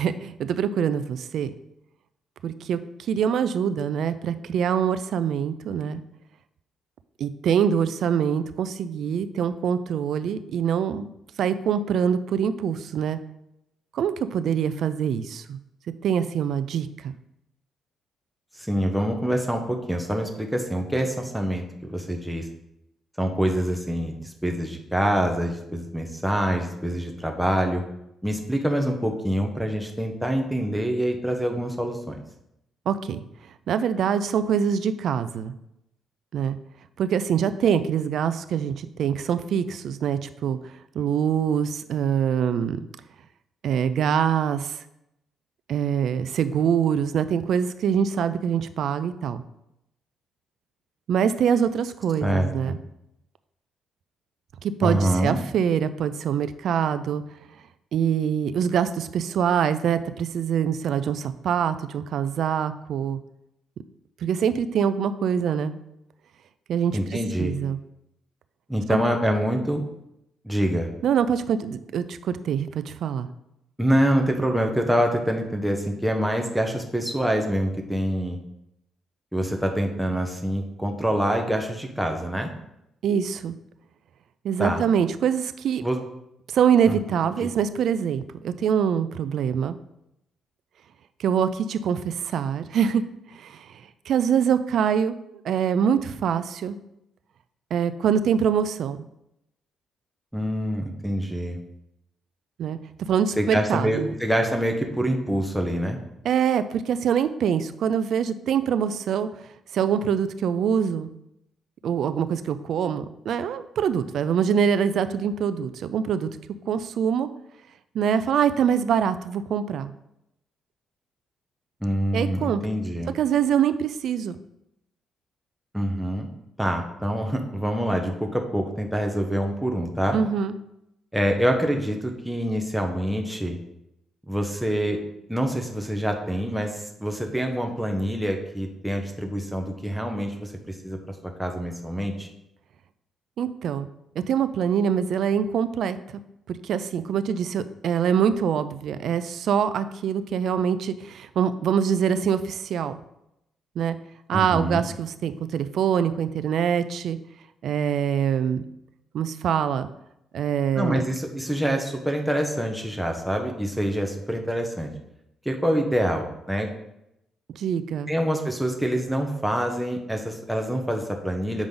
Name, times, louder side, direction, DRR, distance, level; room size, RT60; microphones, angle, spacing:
voice 1, 0.0-1.5 2.4-2.8 3.1-6.0 7.2-11.1 11.4-13.2 13.9-15.6 16.0-17.1 32.9-33.2 33.7-35.5 36.3-36.6 37.0-40.6 40.9-42.8 43.6-44.8 45.7-49.4 51.1-52.8 54.6-57.2 57.9-63.2 64.2-65.8 66.7-67.0 67.4-67.8 68.9-69.0 71.0-73.3 83.0-83.6 84.4-85.8 86.5-89.8 91.2-93.0 93.4-93.7 94.1-95.2 95.4-96.8 97.7-99.0 102.6-104.1 106.2-109.3 109.7-111.1 111.8-116.3 116.7-117.3 117.9-119.9 122.1-122.6 123.1-124.4 130.1-130.5 143.4-143.9 144.2-146.0 146.5-153.0 153.8-154.0 154.3-157.2 157.6-158.7 159.1-159.9 160.3-161.0 167.6-168.1, right 8 dB, 70° right, 12 dB, 0.4 m, -24 dB
voice 2, 18.7-22.5 23.2-27.8 28.2-32.2 52.2-52.8 54.8-55.4 66.9-67.5 68.7-69.8 70.4-70.9 73.8-78.4 79.3-82.5 84.6-84.8 85.8-86.0 86.9-87.0 87.4-87.5 100.3-101.6 103.4-106.0 121.8-123.1 125.7-126.3 126.6-130.2 131.1-133.6 134.3-135.0 135.3-141.0 141.4-142.3 154.3-154.8 160.7-164.9 165.4-166.7 168.1-171.7, equal, ahead, 2 dB, 1.1 m, -26 dB
7.2 x 5.0 x 3.9 m, 0.82 s
cardioid pair, 90°, 0 cm